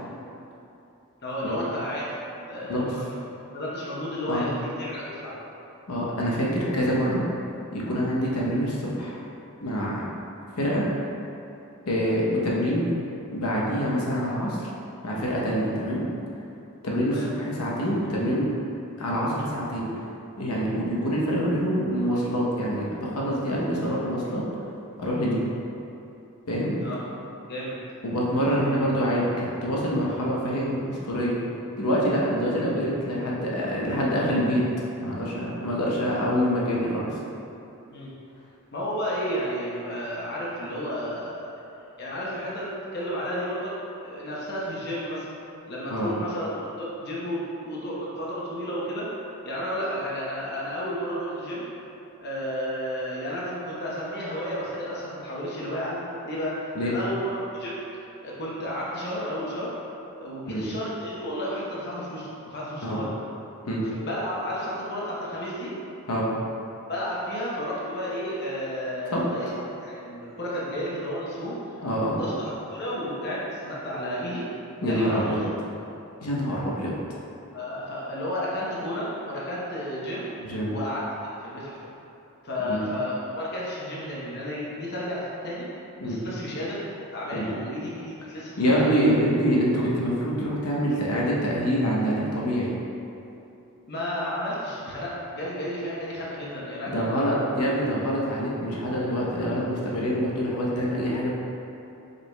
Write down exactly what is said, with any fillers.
لو لو أنت قاعد آآ لطف. ما دام مش موجود اللي هو آه. هيخلّيك تعمل حاجة تتعبك. آه، أنا فاكر كذا مرّة يكون عندي تمرين الصبح مع فرقة آآ وتمرين بعديها مثلًا على العصر مع فرقة تانية تمام، تمرين الصبح ساعتين وتمرين على العصر ساعتين، يعني وبيكون الفرق بينهم مواصلات، يعني باخلّص دي ألبس أروح مواصلات أروح لدي، فاهم؟ آه، جامد. وباتمرّن هنا برضه عادي، كنت واصل لمرحلة فاهم أسطورية، دلوقتي لأ، دلوقتي لو جريت لحد آآ لحد آخر البيت ما اقدرش ما اقدرش أقوم من مكاني خالص. إمم. ما هو بقى إيه، يعني آآ عارف اللي هو يعني عارف الحتّة اللي أنت بتتكلّم عليها دي برضه نَفْسها في الgym مثلًا، لمّا تروح آه. مثلًا وت gym وت وتقعد فترة طويلة وكده، يعني أنا هاقول لك على حاجة، أنا أنا أول مرّة رُحت gym آآ يعني أنا ف كنت هاسمّيها هواية بس هي للأسف ما اتحوّلتش لهواية عندي، ليه بقى؟ لإن أنا ليه؟ أول مرّة رُحت gym كنت قعدت شهر أول شهر، وجيت إمم. الشهر التاني والله وحتّى دفعت فلوسه، دفعت فلوس آه. الوقت، إمم. ف بالعب عارف ساعة الكورة بتاعة الخميس دي؟ آه. بالعب فيها، فرُحت بقى إيه، آآ صَبْت. خلاص بقى يعني الكورة كانت جاية لي كده once through آه. خلّصت على الكورة ورجعت سندت على إيدي، يا جالي نهار جَلطة أبيض! بالضبط. يا نهار أبيض! ف فاللي هو ركنت كورة وركنت gym gym. وقعدت في ال في البيت حرفيًا. ف ف إمم. وما رجعتش الgym تاني، لإن أنا جيت أرجع تاني إمم. لقيت نفسي مش قادر وتعبان إمم. وإيدي إيدي بتتلسع يا ابني فاهم؟ يا ابني أنت كنت المفروض تروح تعمل ت إعادة تأهيل عند علاج طبيعي. ما ما عملتش، اتخنقت، جالي جالي فاهم، جالي خنقة جدًا، يعني أنا ده كنت غلط يا ابني، ده غلط عليك، مش حاجة دلوقتي، ده غلط مستمرين، برضه الإخوات تعمل أي حاجة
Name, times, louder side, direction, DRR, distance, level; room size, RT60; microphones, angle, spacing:
voice 1, 1.2-5.3 17.1-17.3 26.8-27.0 27.5-27.8 28.5-28.7 37.9-38.1 38.7-41.6 42.0-43.7 44.0-45.3 45.7-49.1 49.4-51.7 52.2-57.8 58.2-59.7 60.2-63.2 63.8-65.8 66.9-71.8 72.1-74.5 74.8-75.5 77.5-80.3 80.7-81.9 82.4-85.7 86.0-86.8 87.1-88.9 93.9-97.4, equal, 50° left, -6 dB, 0.9 m, -32 dB
voice 2, 5.9-7.2 7.7-9.2 9.6-10.1 10.6-10.9 11.9-12.9 13.3-14.7 15.0-16.1 16.8-18.5 19.0-19.9 20.4-24.4 25.0-25.4 26.5-26.8 28.0-31.4 31.8-34.7 35.0-37.1 45.9-46.1 56.7-57.0 60.5-60.7 62.8-63.0 63.6-63.9 66.1-66.3 69.1-69.2 71.8-72.2 74.8-75.4 76.2-77.0 80.4-80.7 82.6-82.8 86.0-86.2 87.3-87.5 88.6-92.7 96.9-101.3, equal, 90° left, -4 dB, 0.9 m, -25 dB
5.0 x 4.6 x 2.2 m, 2.8 s
head